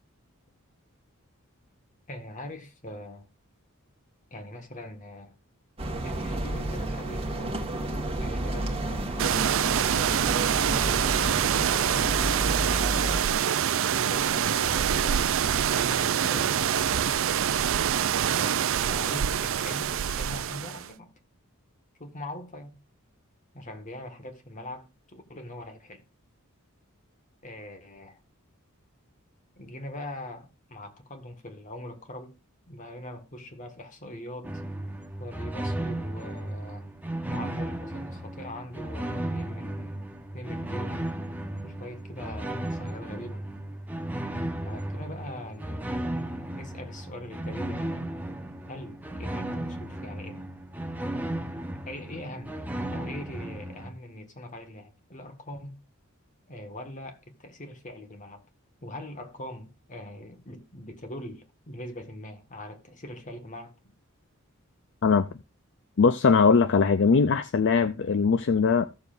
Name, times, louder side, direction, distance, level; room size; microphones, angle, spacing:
voice 1, 2.1-3.3 4.3-5.3 6.0-7.8 8.1-9.4 10.6-13.3 14.0-17.1 18.3-21.1 22.0-22.8 23.5-26.0 27.4-28.2 29.6-32.4 32.7-34.5 35.2-36.9 37.3-41.1 41.6-43.5 44.6-48.1 48.7-50.5 51.9-52.6 52.9-55.8 56.5-58.4 58.8-63.7, left 1 dB, 35° left, 1.7 m, -42 dB
sound 1, 5.8-13.2, right 1 dB, 30° right, 1.6 m, -31 dB
sound 2, 9.2-20.9, right 9 dB, 65° right, 0.5 m, -25 dB
sound 3, 34.4-53.9, right 1 dB, 10° right, 0.9 m, -35 dB
voice 2, 66.0-68.9, left 5 dB, 60° left, 0.5 m, -21 dB
15.5 x 6.9 x 2.5 m
head